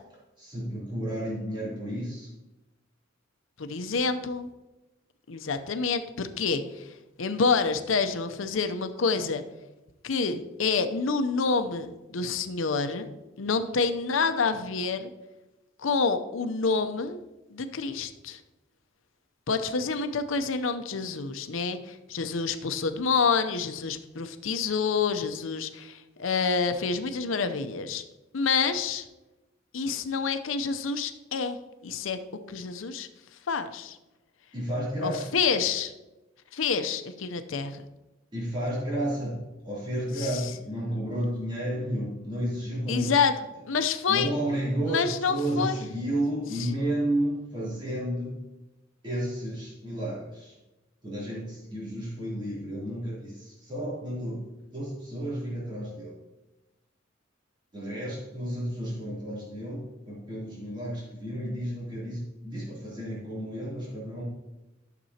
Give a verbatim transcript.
Se procurarem dinheiro por isso? Por exemplo, exatamente, porque, embora estejam a fazer uma coisa que é no nome do Senhor, não tem nada a ver com o nome de Cristo. Podes fazer muita coisa em nome de Jesus, né? Jesus expulsou demónios, Jesus profetizou, Jesus uh, fez muitas maravilhas. Mas isso não é quem Jesus é. Isso é o que Jesus faz. E faz de graça. Ou fez, fez aqui na terra. E faz de graça. Ou fez de graça. Não cobrou dinheiro nenhum. Não exigiu. Exato. Mas foi... Não obrigou, mas não foi. Seguiu, mesmo fazendo esses milagres. Toda a gente que seguiu Jesus foi livre. Ele nunca disse. Só mandou doze pessoas vir atrás dele. De resto, todas as pessoas que foram atrás dele, pelos milagres que viram, e diz, nunca disse, disse para fazerem como ele, mas para não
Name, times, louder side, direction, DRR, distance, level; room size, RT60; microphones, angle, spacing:
voice 1, 0.4-2.3 34.5-35.2 38.3-39.4 39.6-43.1 44.1-48.4 49.0-50.5 51.0-54.4 54.7-56.1 57.7-64.2, right 1 dB, 25° right, -8 dB, 3.0 m, -32 dB
voice 2, 3.6-4.5 5.3-6.9 7.2-9.4 10.0-13.1 13.4-15.1 15.8-17.2 17.5-18.4 19.5-28.0 28.3-29.1 29.7-31.6 31.8-32.2 32.5-33.1 33.5-34.0 35.0-35.9 36.5-37.8 40.2-40.4 42.9-43.3 43.7-44.3 44.9-45.8 46.6-46.7, left 5 dB, 85° left, 9 dB, 0.6 m, -28 dB
12.0 x 6.8 x 2.8 m, 1.0 s
head